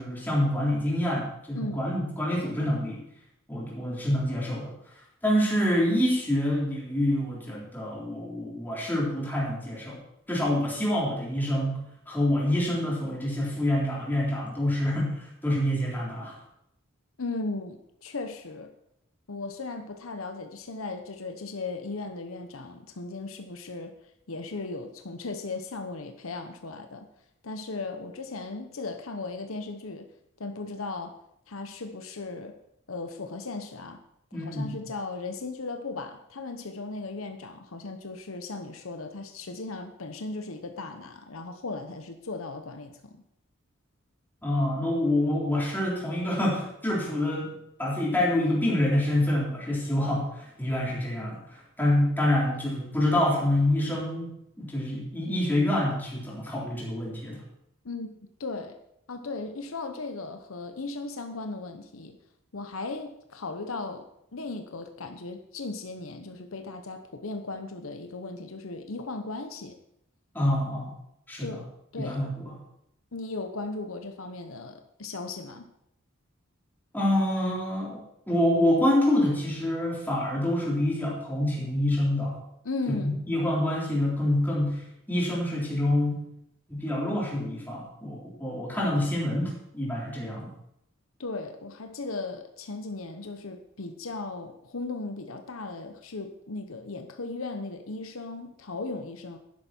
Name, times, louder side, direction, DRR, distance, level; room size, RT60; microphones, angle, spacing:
voice 1, 0.0-3.0 3.5-4.7 5.2-10.0 10.3-16.3 34.3-34.8 44.4-47.5 47.8-54.3 54.6-57.4 70.3-70.9 71.3-71.6 72.0-72.5 76.9-82.4 82.9-86.2 86.7-90.5, left 1 dB, 10° left, -5 dB, 3.7 m, -27 dB
voice 2, 17.2-18.7 19.3-23.9 24.3-27.1 27.4-30.1 30.4-31.1 31.5-32.6 32.9-34.0 34.3-43.2 57.8-58.8 59.1-62.2 62.5-69.8 71.4-71.7 71.9-72.2 73.1-75.6 82.6-83.2 91.2-99.4, left 3 dB, 80° left, 6 dB, 1.0 m, -37 dB
11.5 x 10.5 x 4.5 m, 0.77 s
head